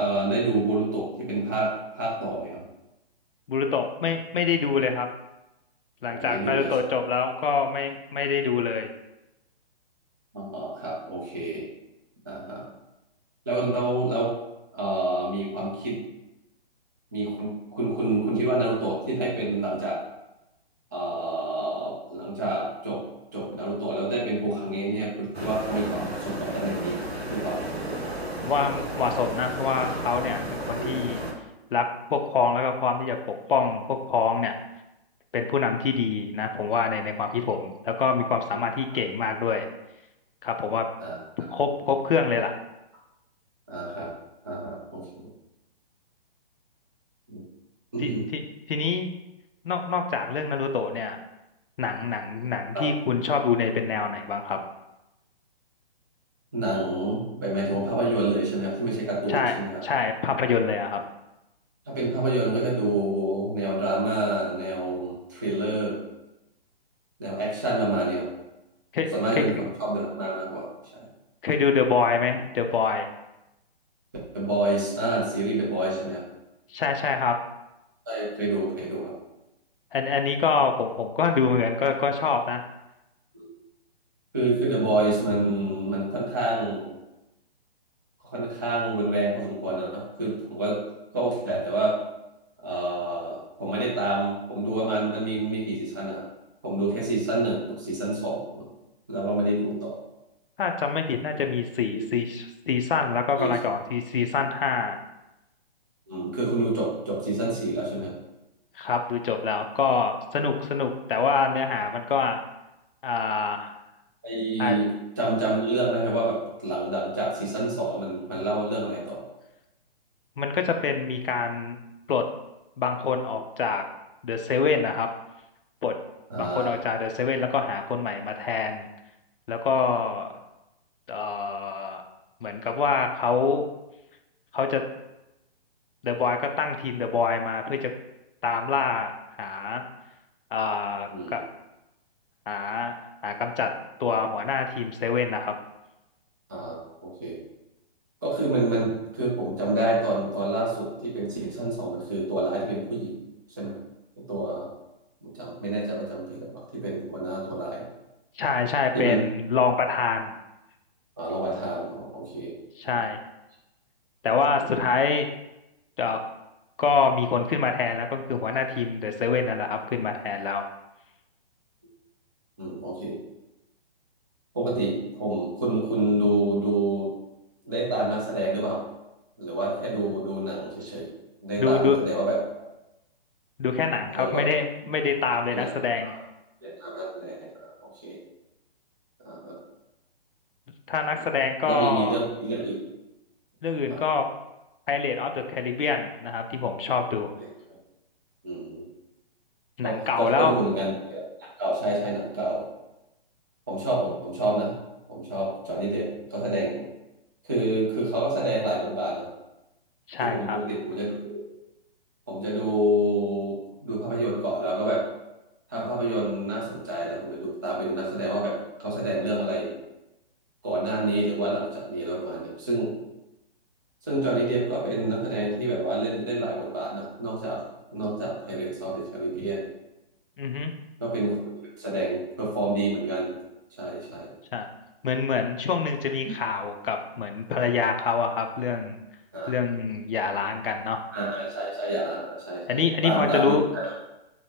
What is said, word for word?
เอ่อได้ดูโบรุโตะที่เป็นภาคภาคต่อไหมครับโบรุโตะไม่ไม่ได้ดูเลยครับหลังจากนารูโตะจบแล้วก็ไม่ไม่ได้ดูเลยอ๋อครับโอเคอ่าฮะแล้วเราเราเอ่อมีความคิดมีคุณคุณคุณคุณคิดว่านารูโตะที่ไทยเป็นหลังจากเอ่อหลังจากจบจบนารูโตะแล้วได้เป็นโฮคาเงะเนี่ยคุณคิดว่าเขามีความเหมาะสมกับอะไรนี้หรือเปล่าว่าเหมาะสมนะเพราะว่าเขาเนี่ยเป็นคนที่รักพวกพ้องแล้วก็ความที่จะปกป้องพวกพ้องเนี่ยเป็นผู้นำที่ดีนะผมว่าในในความคิดผมแล้วก็มีความสามารถที่เก่งมากด้วยครับผมว่าครบครบเครื่องเลยล่ะอ่าครับอ่าโอเคทีทีทีนี้นอกนอกจากเรื่องนารูโตะเนี่ยหนังหนังหนังที่คุณชอบดูในเป็นแนวไหนบ้างครับหนังไปหมายถึงภาพยนตร์เลยใช่ไหมครับที่ไม่ใช่การ์ตูนใช่ใช่ไหมครับใช่ภาพยนตร์เลยอะครับถ้าเป็นภาพยนตร์ก็จะดูแนวดราม่าแนวทริลเลอร์แนวแอคชั่นประมาณนี้ครับเคยส่วนมากเคยจะเป็นคนชอบดราม่ามากกว่าใช่เคยดู The Boy ไหม The Boy The Boys อ่าซีรีส์ The Boys ใช่ไหมครับใช่ใช่ครับใช่เคยดูเคยดูครับอันอันนี้ก็ผมผมก็ดูเหมือนกันก็ก็ชอบนะคือคือ The Boys มันมันค่อนข้างค่อนข้างรุนแรงพอสมควรนะครับคือผมว่าก็โอเคแต่ว่าเอ่อผมไม่ได้ตามผมดูประมาณมันมีมีกี่ซีซั่นนะครับผมดูแค่ซีซั่นหนึ่งกับซีซั่นสองแล้วก็ไม่ได้ดูต่อถ้าจำไม่ผิดน่าจะมีสี่ซีซีซั่นแล้วก็กำลังจะออกที่ซีซั่นห้าอืมคือคุณดูจบจบซีซั่นสี่แล้วใช่ไหมครับดูจบแล้วก็สนุกสนุกแต่ว่าเนื้อหามันก็อ่าไอจำจำเรื่องนะครับว่าแบบหลังจากซีซั่นสองมันมันเล่าเรื่องอะไรต่อมันก็จะเป็นมีการปลดบางคนออกจากเดอะเซเว่นนะครับปลดบางคนออกจากเดอะเซเว่นแล้วก็หาคนใหม่มาแทนแล้วก็เอ่อเหมือนกับว่าเขาเขาจะเดอะบอยก็ตั้งทีมเดอะบอยมาเพื่อจะตามล่าหาเอ่อกับหาหากำจัดตัวหัวหน้าทีมเซเว่นนะครับอ่าโอเคก็คือมันมันคือผมจำได้ตอนตอนล่าสุดที่เป็นซีซั่นสองมันคือตัวร้ายที่เป็นผู้หญิงใช่ไหมตัวผมจำไม่แน่ใจว่าจำผิดหรือเปล่าที่เป็นหัวหน้าตัวร้ายใช่ใช่เป็นรองประธานอ่ารองประธานโอเคใช่แต่ว่าสุดท้ายก็มีคนขึ้นมาแทนแล้วก็คือหัวหน้าทีมเดอะเซเว่นนั่นแหละครับขึ้นมาแทนแล้วอืมโอเคปกติผมคุณคุณดูดูได้ตามนักแสดงหรือเปล่าหรือว่าแค่ดูดูหนังเฉยๆได้ดูตามดูแต่ว่าแบบดูแค่หนังครับไม่ได้ไม่ได้ตามเลยนักแสดงได้ตามนักแสดงโอเคอ่าถ้านักแสดงก็แล้วมีมีเรื่องมีเรื่องอื่นเรื่องอื่นก็ Pirates of the Caribbean นะครับที่ผมชอบดูอืมหนังเก่าก็แล้วก็ดูเหมือนกันหนังเก่าใช่ใช่หนังเก่าผมชอบผมผมชอบนะผมชอบจอห์นนี่เดปเขาแสดงคือคือเขาก็แสดงหลายบทบาทนะใช่คือผมครัปบกติผมจะดูผมจะดูดูภาพยนตร์ก่อนแล้วก็แบบถ้าภาพยนตร์น่าสนใจแล้วผมจะดูตามไปดูนักแสดงว่าแบบเขาแสดงเรื่องอะไรก่อนหน้านี้หรือว่าหลังจากนี้แล้วประมาณนี้ซึ่งซึ่งจอห์นนี่เดปก็เป็นนักแสดงที่แบบว่าเล่นเล่นหลายบทบาทนะนอกจากนอกจาก Pirates of the Caribbean อือฮึก็เป็นแสดงเพอร์ฟอร์มดีเหมือนกันใช่ใช่ใช่เหมือนเหมือนช่วงหนึ่งจะมีข่าวกับเหมือนภรรยาเขาอะครับเรื่องอ่าเรื่องหย่าร้างกันเนาะอ่าใช่ใช่อย่างนั้นใช่อันนี้อันนี้ตามพอจะตามรู้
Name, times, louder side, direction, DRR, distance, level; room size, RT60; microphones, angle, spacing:
voice 1, 0.0-2.6 6.1-6.8 10.3-11.7 12.3-12.7 13.5-14.3 14.7-16.0 17.1-20.0 20.9-23.0 23.3-27.0 27.3-27.7 30.7-30.9 41.0-41.2 43.7-44.1 44.4-45.3 47.3-47.4 47.9-48.3 52.7-52.9 56.5-59.8 61.9-66.0 67.2-68.3 69.1-69.5 69.8-70.7 74.3-76.2 78.1-79.1 83.3-83.5 84.3-87.0 88.2-90.8 91.1-92.0 92.6-96.2 96.6-98.7 99.1-100.0 103.4-103.6 106.1-108.1 114.2-119.2 126.3-126.8 141.1-141.4 146.5-147.4 148.2-153.2 153.6-153.8 154.2-154.7 155.2-157.8 158.9-159.2 161.2-162.6 162.8-163.0 164.6-164.7 172.6-173.2 174.5-177.1 177.6-178.8 179.4-181.1 181.4-182.4 184.1-184.4 185.5-186.1 186.6-188.2 189.2-189.6 191.1-191.2 191.6-192.8 193.9-194.0 197.4-197.5 198.4-198.9 199.8-201.2 201.6-202.7 203.7-204.7 205.1-206.9 207.4-209.3 210.2-211.4 212.3-215.1 215.7-219.8 220.6-222.9 224.0-227.6 227.9-229.6 231.0-233.3 233.8-234.3 239.3-239.5 241.1-243.9, right 2 dB, 20° right, -5 dB, 0.4 m, -28 dB
voice 2, 3.5-5.1 6.0-8.9 28.4-31.2 31.7-31.8 32.1-34.5 35.3-39.7 40.4-40.9 41.5-42.5 48.0-48.4 48.7-49.1 49.6-51.2 51.8-54.6 59.3-59.5 59.8-61.0 68.9-69.1 69.4-69.5 71.4-73.1 76.7-77.4 79.9-82.6 100.6-105.0 108.8-112.4 113.0-113.7 114.6-114.8 120.4-121.8 122.1-122.2 122.8-123.8 124.2-125.1 125.8-125.9 126.4-128.8 129.5-130.3 131.1-132.0 132.4-133.7 134.5-134.8 136.0-137.9 138.4-139.1 139.4-139.8 140.5-141.4 142.5-142.9 143.2-143.7 144.0-145.5 158.4-160.3 162.8-163.2 164.2-165.3 166.0-166.2 166.8-170.6 181.6-182.0 183.6-186.1 190.9-192.2 193.6-194.3 194.9-197.3 199.8-200.5 210.1-210.6 230.4-230.7 234.5-234.7 235.0-239.0 239.5-241.0 242.7-243.6, left 5 dB, 60° left, 6 dB, 0.4 m, -25 dB
sound 1, 25.3-31.3, right 1 dB, 85° right, 0.7 m, -33 dB
2.8 x 2.0 x 3.3 m, 0.92 s
figure-of-eight pair, 130°, 31 cm